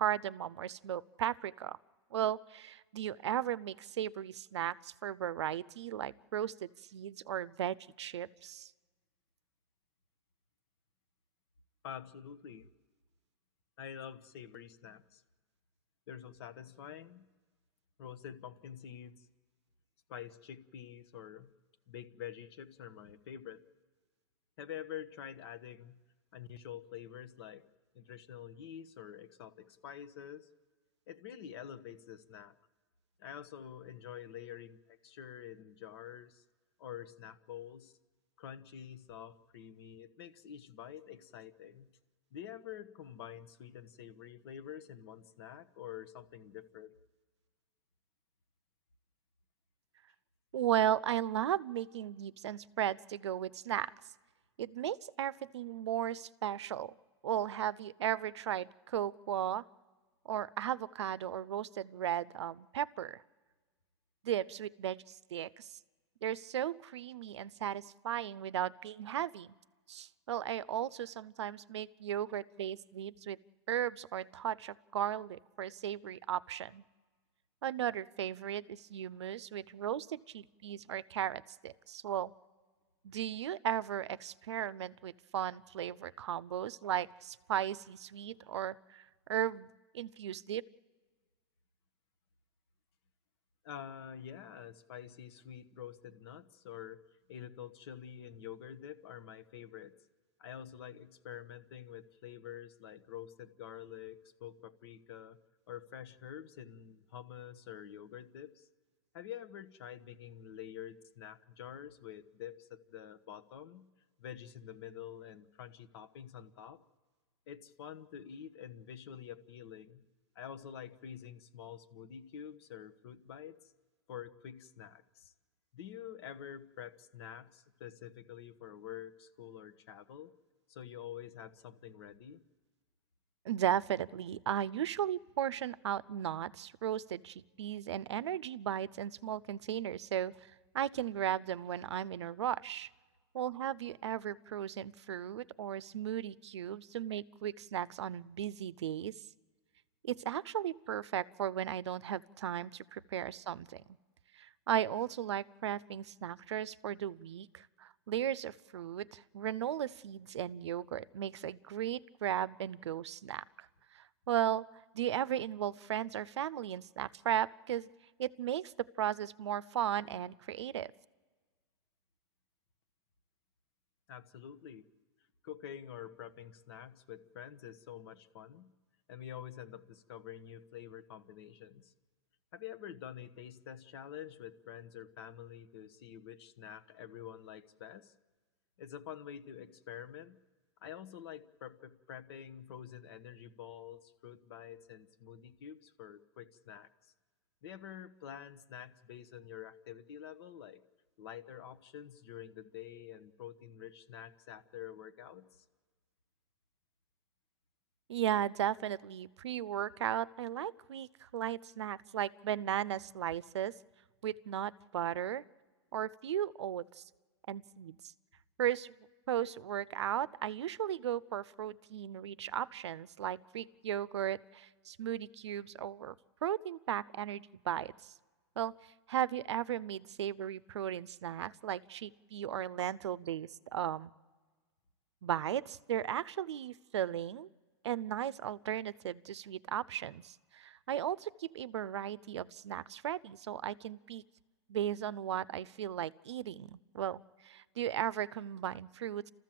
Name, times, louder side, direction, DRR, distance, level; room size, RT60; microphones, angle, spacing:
voice 1, 0.0-1.8 2.1-8.7 50.5-53.9 54.6-56.9 57.2-59.6 60.3-63.2 64.2-65.7 66.2-69.5 69.9-73.4 73.7-76.8 77.6-82.3 83.0-89.0 89.3-89.7 89.9-90.6 133.4-142.9 143.3-149.1 150.0-153.8 154.3-163.7 163.9-164.7 164.9-167.9 168.2-170.9 208.1-213.7 214.2-215.4 215.9-217.0 217.5-218.0 218.6-218.9 219.3-226.1 226.4-228.1 228.6-228.7 229.1-234.1 235.2-237.5 237.8-244.2 244.7-249.3, right 10 dB, 90° right, 19 dB, 0.5 m, -36 dB
voice 2, 11.8-12.7 13.8-15.2 16.1-17.2 18.0-19.2 20.1-21.5 21.9-23.6 24.6-26.0 26.3-27.6 27.9-30.5 31.1-32.5 33.2-36.4 36.8-37.9 38.4-41.9 42.3-46.9 93.6-97.0 97.3-99.9 100.4-105.4 105.7-108.7 109.1-113.9 114.2-116.8 117.5-120.0 120.3-123.5 124.1-125.3 125.7-130.3 130.7-132.4 174.1-174.9 175.4-178.7 179.1-181.9 182.5-188.1 188.8-190.4 190.8-197.1 197.6-200.8 201.2-205.6, left 10 dB, 65° left, 9 dB, 1.2 m, -47 dB
30.0 x 14.0 x 7.5 m, 1.4 s
hypercardioid pair, 130°, 14 cm